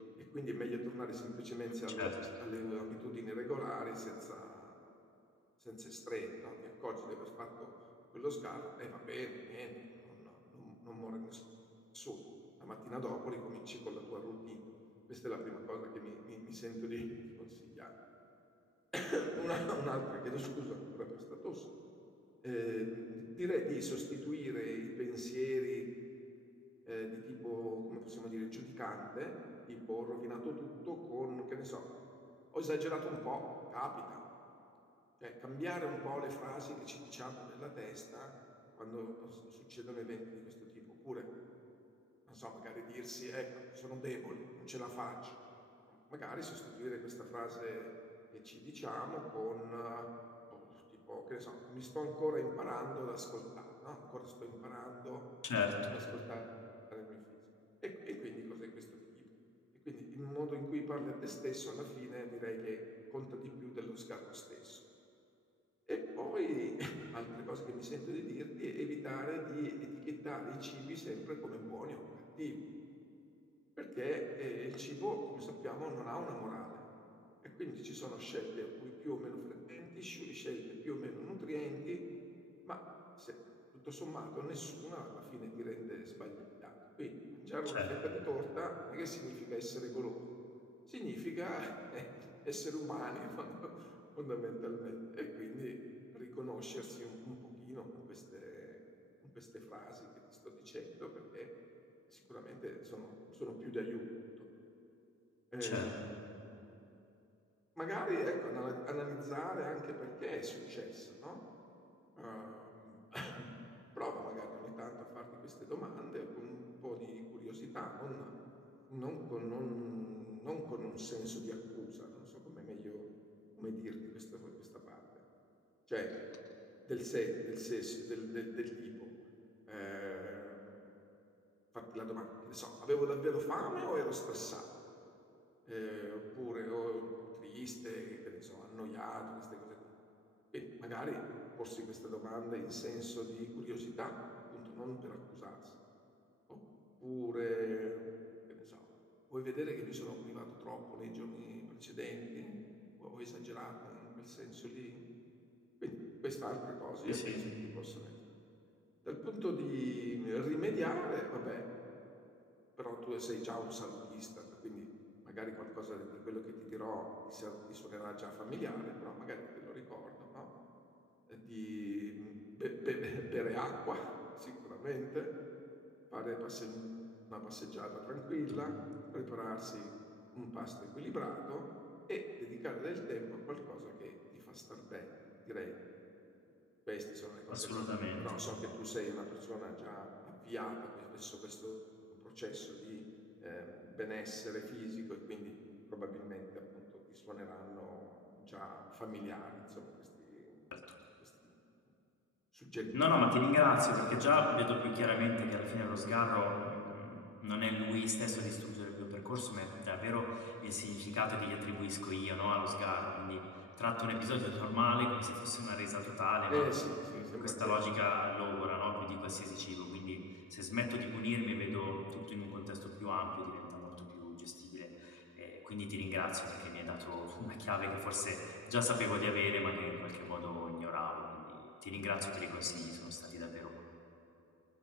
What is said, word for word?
E quindi è meglio tornare semplicemente alle Certo. alle abitudini regolari senza senza estremi, no, ti accorgi di aver fatto quello sgarro e va bene, niente, non non non muore nessuno. La mattina dopo ricominci con la tua routine. Questa è la prima cosa che mi mi mi sento di di consigliare. Una un'altra, chiedo scusa ancora per 'sta tosse. Ehm, direi di sostituire i pensieri, ehm, di tipo, come possiamo dire, giudicante, tipo: "Ho rovinato tutto", con, che ne so: "Ho esagerato un po'", capita. Cioè, cambiare un po' le frasi che ci diciamo nella testa quando s succedono eventi di questo tipo. Oppure, non so, magari dirsi: "Ecco, sono debole, non ce la faccio". Magari sostituire questa frase che ci diciamo con, oh, tipo, che ne so: "Mi sto ancora imparando ad ascoltare", no, ancora sto imparando ad Certo. ascoltare il mio fisico. E e quindi cose di questo tipo. E quindi il modo in cui parli a te stesso alla fine direi che conta di più dello sgarro stesso. E poi altre cose che mi sento di dirti è evitare di etichettare i cibi sempre come buoni o cattivi, perché, ehm, il cibo, come sappiamo, non ha una morale e quindi ci sono scelte a cui più o meno frequenti, sci scelte più o meno nutrienti, ma se tutto sommato nessuna alla fine ti rende sbagliato. Quindi mangiare una fetta di Certo. torta non è che significa essere golosi, significa essere umani fondo fondamentalmente, e quindi riconoscersi un un pochino in queste in queste frasi che ti sto dicendo, perché sicuramente sono sono più d'aiuto. Ehm, Certo. magari, ecco, anala analizzare anche perché è successo, no, uhm, prova magari ogni tanto a farti queste domande con un po' di curiosità, non non con non non con un senso di accusa, non so come meglio come dirti questa questa parte. Cioè, del se del ses del del del tipo, ehm, fatti la domanda, che ne so: "Avevo davvero fame o ero stressato?" Ehm, oppure: "O triste", che ne so, "annoiato", queste cose qui. E magari porsi questa domanda in senso di curiosità, appunto, non per accusarsi. Oppure, che ne so: "Vuoi vedere che mi sono privato troppo nei giorni precedenti? O ho esagerato in quel senso lì?" Quindi queste altre cose Sì, io penso che ti sì. possono aiutare. Dal punto di rimediare, vabbè, però tu sei già un salutista, quindi magari qualcosa di quello che ti dirò ti sa ti suonerà già familiare, però magari te lo ricordo, no, ehm, di be be bere acqua sicuramente, fare passe una passeggiata tranquilla, prepararsi un pasto equilibrato e dedicare del tempo a qualcosa che ti fa star bene, direi. Queste sono le cose, però Assolutamente. so che tu sei una persona già avviata ve verso questo processo di, ehm, benessere fisico e quindi probabilmente, appunto, ti suoneranno già familiari, insomma, questi Certo. questi No, no, ma ti suggerimenti. ringrazio perché già vedo più chiaramente che alla fine lo sgarro, mhmm, non è lui stesso a distruggere il mio percorso, ma è davvero il significato che gli attribuisco io, no, allo sgarro. Quindi tratto un episodio normale come se fosse una resa totale, Eh sì, ma sì, sembra questa quello. logica logora, no, più di qualsiasi cibo. Quindi se smetto di punirmi e vedo tutto in un contesto più ampio, diventa molto più gestibile. E quindi ti ringrazio perché mi hai dato una chiave che forse già sapevo di avere, ma che in qualche modo ignoravo. Quindi ti ringrazio per i consigli, sono stati davvero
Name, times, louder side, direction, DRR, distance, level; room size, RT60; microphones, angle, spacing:
voice 1, 0.3-4.9 5.6-7.7 8.1-11.4 11.9-12.2 12.6-14.7 15.1-17.1 17.4-17.9 18.9-21.7 22.4-25.8 26.9-29.3 29.7-31.8 32.5-33.4 33.7-34.2 35.2-38.3 38.8-41.2 42.3-43.5 43.7-45.3 45.9-47.9 48.3-50.1 50.5-50.7 51.1-55.2 55.9-56.6 56.9-57.2 57.8-59.2 59.8-62.8 63.1-64.8 65.9-72.6 73.8-76.8 77.6-82.0 82.7-82.8 83.2-83.3 83.8-86.7 87.0-90.2 90.9-92.0 92.4-95.8 96.1-98.8 99.3-100.1 100.4-101.5 102.1-104.0 104.4-104.5 105.5-106.6 107.8-111.4 112.2-113.5 114.0-118.3 118.9-123.0 123.6-125.0 125.9-126.1 126.9-129.1 129.7-130.9 131.7-134.6 135.7-139.9 140.5-141.2 141.6-144.1 144.5-145.7 146.5-146.6 147.0-148.1 148.5-148.8 149.3-152.7 153.0-155.0 155.8-156.0 156.2-158.1 159.0-161.7 162.8-164.9 165.2-170.5 171.3-175.3 176.1-176.9 177.3-178.8 179.1-179.9 180.3-181.7 182.1-185.1 185.4-185.7 186.9-187.8 188.2-191.9 192.2-193.0 193.4-195.5 195.9-196.5 196.7-200.6 201.2-201.5 202.5-203.1 216.5-217.8 231.9-232.0, equal, ahead, 0 dB, 3.8 m, -43 dB
voice 2, 55.4-55.9 87.7-87.9 105.6-105.9 157.1-157.4 187.5-188.2 200.7-200.8 202.9-216.7 217.1-220.2 220.5-233.7, left 4 dB, 85° left, 0 dB, 3.1 m, -36 dB
29.0 x 28.5 x 5.5 m, 2.7 s
wide cardioid pair, 145°, 30 cm